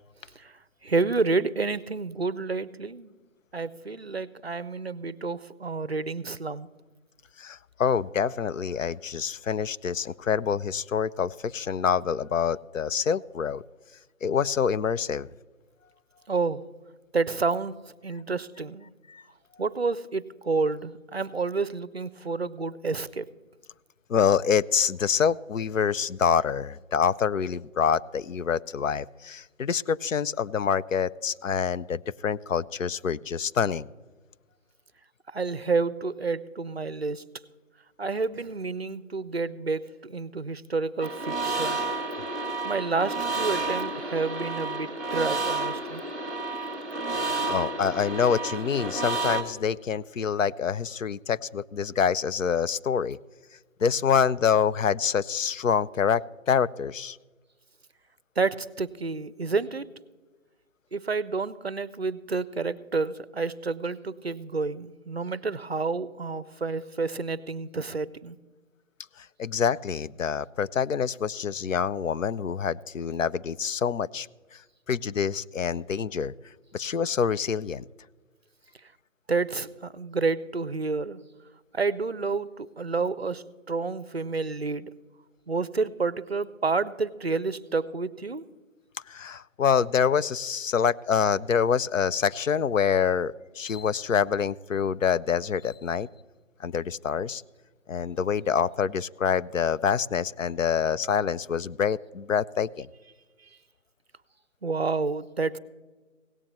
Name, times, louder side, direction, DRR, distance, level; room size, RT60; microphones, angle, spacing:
voice 1, 0.8-3.1 3.5-6.7 16.3-16.6 17.1-18.9 19.6-23.3 35.3-37.2 38.0-41.8 42.6-46.0 58.4-59.8 60.9-68.4 79.3-81.2 81.7-84.9 85.5-88.4 104.6-105.6, right 4 dB, 50° right, 18 dB, 0.5 m, -29 dB
voice 2, 7.4-13.6 14.2-15.3 19.1-19.2 24.1-33.9 47.5-53.2 53.8-57.2 69.2-74.3 74.9-76.3 76.7-77.8 89.1-96.1 96.6-97.4 97.9-102.9, left 7 dB, 75° left, 16 dB, 0.5 m, -26 dB
sound 1, 41.0-49.4, right 3 dB, ahead, 0.7 m, -30 dB
17.5 x 8.8 x 3.0 m, 1.3 s
figure-of-eight pair, 175°, 40 cm